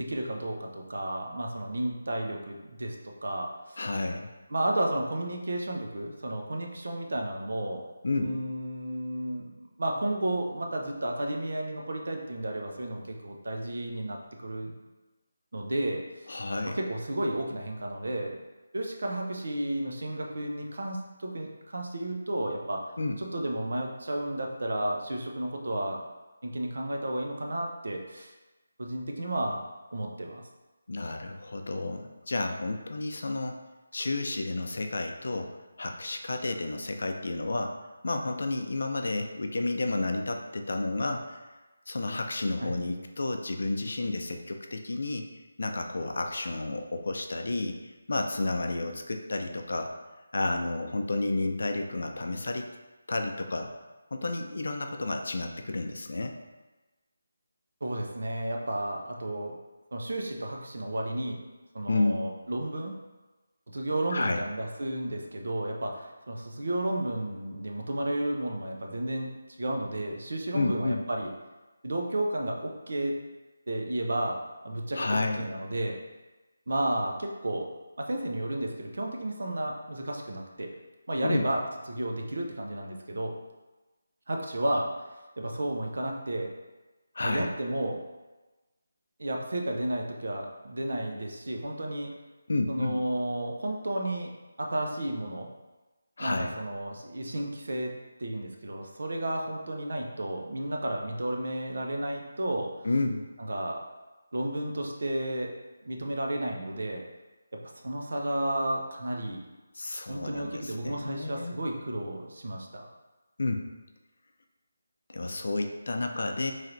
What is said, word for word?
できるかどうかとか、まあ、その忍耐力ですとか、はい、まあ、あとはそのコミュニケーション力、そのコネクションみたいなのも、うん、うーん、まあ、今後またずっとアカデミアに残りたいっていうんであれば、そういうのも結構大事になってくるので、はまあ、結い。構すごい大きな変化なので、量子間博士の進学に関し特に関して言うと、やっぱうちょっん。とでも迷っちゃうんだったら、就職のことは真剣に考えた方がいいのかなって、個人的には思ってます。なるほど。じゃあ本当にその修士での世界と博士課程での世界っていうのは、まあ本当に今まで受け身でも成り立ってたのが、その博士の方はい。に行くと自分自身で積極的になんかこうアクションを起こしたり、まあつながりを作ったりとか、あの本当に忍耐力が試されたりとか、本当にいろんなことが違ってくるんですね。そうですね。やっぱ、あと、その修士と博士の終わりに、そうん。の論文、卒業論文みはい。たいなの出すんですけど、やっぱその卒業論文で求まれるものがやっぱ全然違うので、修士うんう論文はやっぱりん。指導教官が OK って言えば、まぶっちゃけ はい。OK なので、まあ結構、まあ、先生によるんですけど、基本的にそんな難しくなくて、まあ、やれうん。ば卒業できるって感じなんですけど、博士はやっぱそうもいかなくて、まあ、やってはい。も、いや、成果出ない時は出ないですし、本当にうんうそん。の、本当に新しいもの、なんかそはい。の、し新規性っていうんですけど、それが本当にないと、みんなから認められないと、うん。なんか論文として認められないので、やっぱその差がかなり本当に大そうなんできくて、僕もすね。最初はすごい苦労しました。うん。ではそういった中で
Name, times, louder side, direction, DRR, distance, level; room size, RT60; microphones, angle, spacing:
voice 1, 0.0-3.0 3.2-3.8 4.5-7.8 8.2-9.5 9.8-14.7 15.5-16.3 16.7-18.4 18.7-22.8 23.2-26.0 26.4-28.3 28.8-29.7 29.9-30.4 42.6-42.7 57.8-59.6 59.9-61.4 61.7-63.0 63.7-69.3 69.6-71.3 71.8-73.2 73.7-76.0 76.7-77.7 78.0-80.7 81.1-81.6 81.9-83.3 84.3-84.9 85.4-86.5 87.2-88.0 89.2-92.1 92.7-94.3 94.6-95.5 96.2-97.9 98.2-102.7 103.4-103.8 104.3-105.5 105.8-107.0 107.5-109.4 110.1-112.8, right 1 dB, 65° right, 1 dB, 0.6 m, -32 dB
voice 2, 3.8-4.3 8.0-8.4 16.3-16.8 23.0-23.2 30.9-33.6 33.9-37.7 38.0-41.4 41.9-45.3 45.6-49.9 50.3-52.7 53.1-53.7 54.1-56.4 61.9-62.3 64.1-64.4 70.5-71.0 74.9-75.5 81.2-81.5 87.1-87.5 92.5-93.0 96.2-96.6 102.8-103.2 109.7-111.6 113.4-113.6 115.1-116.5, left 2 dB, 60° left, 4 dB, 0.4 m, -31 dB
4.3 x 3.2 x 2.6 m, 1.2 s
figure-of-eight pair, 175°, 0 cm